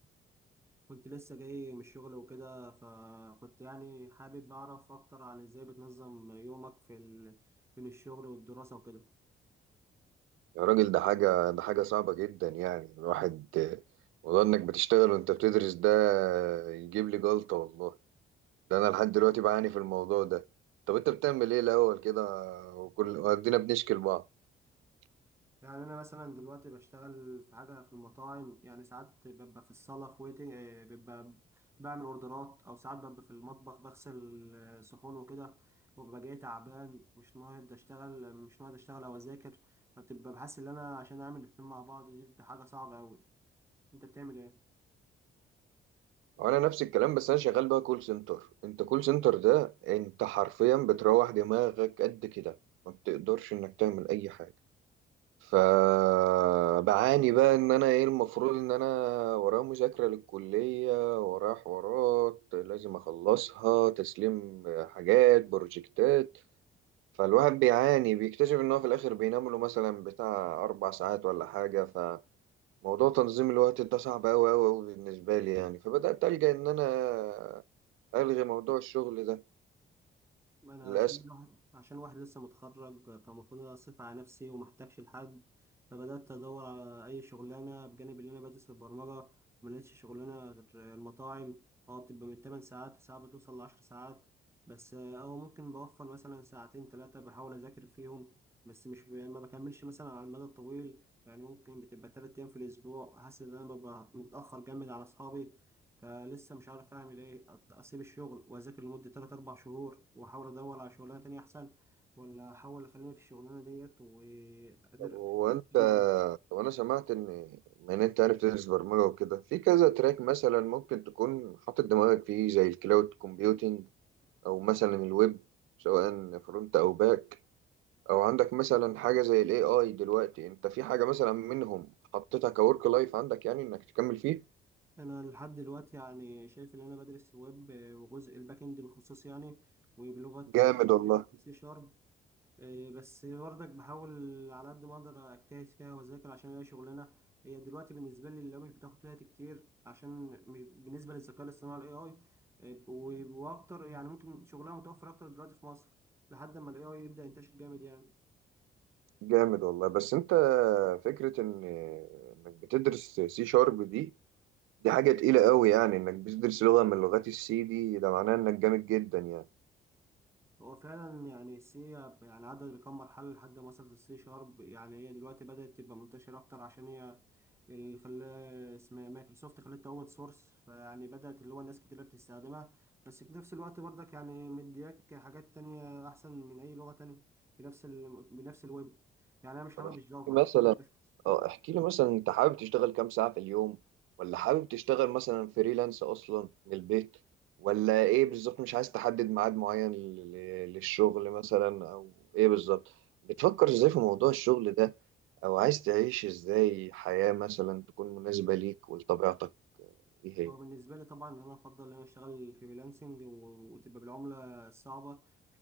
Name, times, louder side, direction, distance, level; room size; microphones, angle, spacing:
voice 1, 0.9-7.4 7.8-9.1 25.6-35.7 36.0-39.6 40.0-43.2 43.9-44.6 80.6-85.4 85.9-89.4 89.6-94.2 94.7-98.3 98.6-105.6 106.0-111.8 112.2-116.1 135.0-139.7 140.0-140.7 141.5-142.0 142.6-147.2 147.4-152.3 152.6-155.9 156.3-158.1 170.6-177.2 177.7-187.2 187.6-189.0 189.4-190.9 210.4-215.6, right 2 dB, 15° right, 1.1 m, -48 dB
voice 2, 10.6-13.8 14.2-17.9 18.7-20.4 20.9-24.2 46.4-52.6 52.9-54.5 55.5-66.3 67.2-72.2 72.8-77.6 78.1-79.4 80.8-81.2 115.0-123.9 124.4-125.4 125.8-127.2 128.1-134.4 140.5-141.2 159.2-164.1 164.8-169.4 190.3-190.7 191.3-193.8 194.2-197.1 197.6-202.8 203.4-204.9 205.4-209.5 210.2-210.5, right 17 dB, 90° right, 0.4 m, -28 dB
6.9 x 6.0 x 6.0 m
cardioid pair, 90°, 20 cm